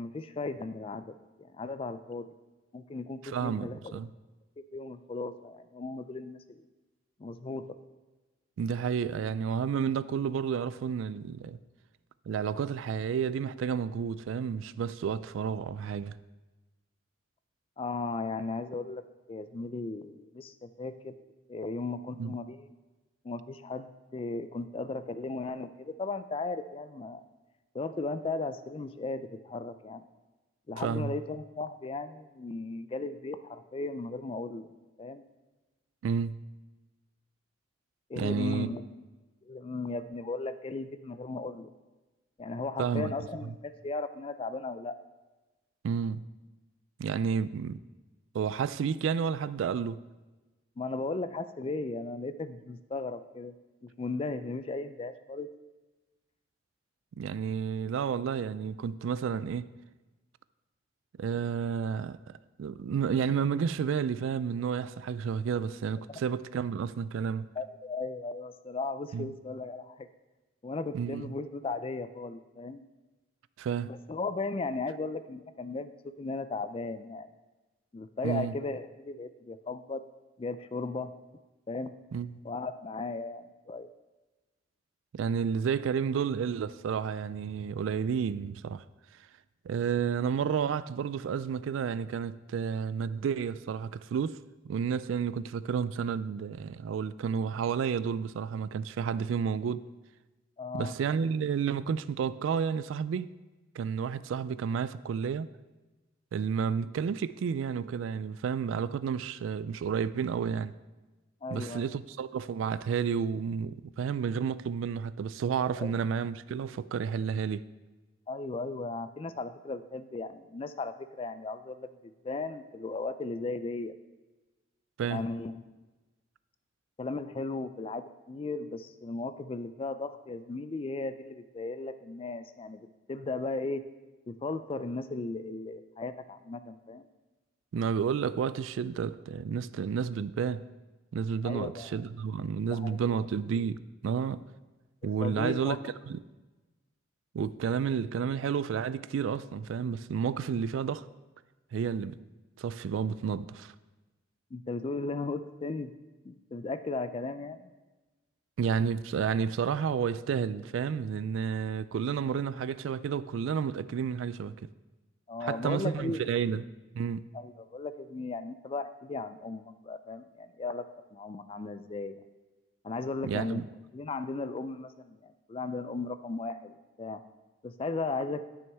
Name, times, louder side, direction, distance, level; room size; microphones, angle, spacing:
voice 1, 0.0-2.3 2.7-3.9 4.6-6.6 7.2-7.6 17.8-19.0 19.3-21.2 21.5-22.7 23.2-27.2 27.7-30.0 30.7-34.7 35.0-35.2 38.1-38.8 39.5-41.7 42.4-45.0 50.8-53.5 53.8-55.5 66.1-66.2 67.6-70.1 70.6-72.8 73.9-77.3 77.9-80.0 80.4-81.1 81.7-81.9 82.4-83.9 100.6-101.0 111.4-112.0 115.8-116.0 116.5-116.6 118.3-123.9 125.1-125.5 127.0-133.8 134.3-137.1 141.4-142.0 142.7-143.2 145.2-145.9 154.5-155.9 156.2-157.7 165.3-166.6 167.3-170.8 171.1-172.2 172.8-173.6 173.9-177.2 177.6-178.5, left 3 dB, 30° left, 0.3 m, -36 dB
voice 2, 3.2-4.1 8.6-11.6 12.3-16.2 22.2-22.3 30.8-31.1 36.0-36.4 38.2-38.7 42.8-43.1 43.4-43.5 45.8-46.2 47.0-47.8 48.3-50.0 57.2-59.7 61.2-67.5 69.1-69.3 70.9-71.3 73.6-73.9 78.2-78.5 82.1-82.3 85.1-88.8 89.6-94.4 94.6-99.8 100.7-103.3 103.8-105.5 106.3-110.7 111.5-117.6 125.0-125.2 137.7-140.6 141.1-144.4 145.0-146.2 147.3-151.1 151.7-152.3 152.6-153.7 158.6-164.7 165.4-166.6 166.9-167.2 173.3-173.7, right 7 dB, 80° right, 0.3 m, -31 dB
10.5 x 6.3 x 3.5 m
head